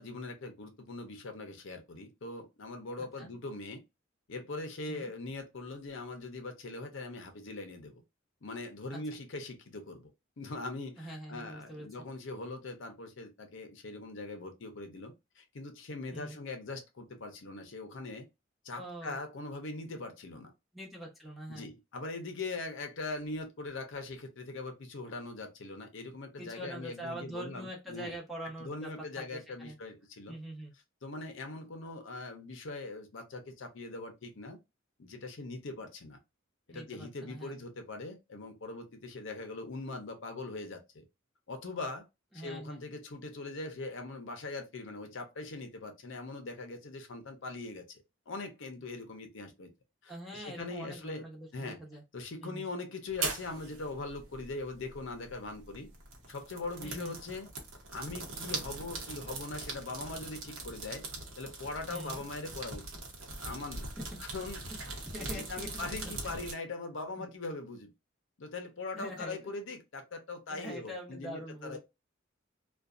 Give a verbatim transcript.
জীবনের একটা গুরুত্বপূর্ণ বিষয় আপনাকে শেয়ার করি। তো আমার বড় আপার আচ্ছা। দুটো মেয়ে। এরপরে সে হুম। নিয়ত করল যে আমার যদি এবার ছেলে হয় তাহলে আমি হাফেজি লাইনে দেব। মানে ধর্মীয় আচ্ছা। শিক্ষায় শিক্ষিত করব। কিন্তু আমি হ্যাঁ, হ্যাঁ, আ হ্যাঁ, বুঝতে পেরেছি। যখন সে হলো তে তারপর সে তাকে সেইরকম জায়গায় ভর্তিও করে দিল। কিন্তু সে মেধার হুম। সঙ্গে অ্যাডজাস্ট করতে পারছিল না। সে ওখানে চাপটা ও। কোনভাবেই নিতে পারছিল না। নিতে পারছিল না, হ্যাঁ। জি। আবার এদিকে এ একটা নিয়ত করে রাখা সেক্ষেত্রে থেকে আবার পিছু হটানো যাচ্ছিল না। এরকম একটা কিছু জায়গায় আমি যাচ্ছে একদিন আবার গিয়ে বললাম ধর্মীয় একটা হ্যাঁ, জায়গায় একটা পড়ানোর ধর্মীয় ব্যাপার একটা থাকে জায়গায় একটা সেখানে। বিষয় ছিল। হুম, হুম, হুম। তো মানে এমন কোন আ বিষয় বাচ্চাকে চাপিয়ে দেওয়া ঠিক না, যেটা সে নিতে পারছে না। এটাতে নিতে হিতে পারছে না, হ্যাঁ। বিপরীত হতে পারে এবং পরবর্তীতে সে দেখা গেল উন্মাদ বা পাগল হয়ে যাচ্ছে। অথবা সে হ্যাঁ, ওখান হ্যাঁ। থেকে ছুটে চলে যায়, সে এমন বাসায় আর ফিরবে না। ওই চাপটাই সে নিতে পারছে না। এমনও দেখা গেছে যে সন্তান পালিয়ে গেছে। অনেক কিন্তু এরকম ইতিহাস রয়েছে। আ তো হ্যাঁ, এরকম সেখানেই অনেক আসলে ঘটনা কিন্তু আসলে হ্যাঁ, দেখা যায়। তো হু, হু। শিক্ষণীয় অনেক কিছুই আছে আমরা যেটা ওভারলুক করে যাই, আবার দেখো না দেখার ভান করি। সবচেয়ে বড় হুম, বিষয় হুম। হচ্ছে আমি কি হব, কি হব না সেটা বাবা-মা যদি ঠিক করে দেয়, তাহলে পড়াটাও হুম। বাবা-মায়েরই করা উচিত। আমার না। কারণ এটা আমি পারি কি পারি না এটা আমার বাবা-মা কিভাবে বুঝবে? তো তাইলে পড়াটাও হ্যাঁ, হ্যাঁ, তারাই এটা করে দিক, ডাক্তারটাও তাই হ্যাঁ, এটা হোক, আপনি দারুণ ইঞ্জিনিয়ারটা তারাই বলেছেন।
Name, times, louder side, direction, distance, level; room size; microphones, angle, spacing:
voice 1, 0.0-3.8 4.3-8.0 8.4-10.1 10.4-18.3 18.6-20.5 21.5-28.1 28.6-30.4 31.0-34.6 35.0-36.2 36.7-41.0 41.5-42.1 42.3-49.7 50.0-51.3 51.5-51.8 52.1-55.9 56.3-57.5 57.9-61.0 61.4-62.8 63.4-63.9 64.2-64.6 65.2-67.9 68.4-71.8, left 2 dB, 65° left, 0.6 m, -41 dB
voice 2, 3.0-3.3 4.9-5.1 8.9-9.0 11.0-11.9 16.1-16.4 18.8-19.2 20.7-21.7 26.4-29.7 30.3-30.7 36.7-37.6 42.3-42.8 50.1-52.0 52.4-52.7 56.8-57.1 61.9-62.2 65.1-66.3 67.2-67.3 68.9-69.4 70.5-71.8, right 1 dB, ahead, 0.8 m, -44 dB
sound 1, 53.1-66.5, right 3 dB, 75° right, 0.9 m, -42 dB
2.5 x 2.2 x 2.4 m
head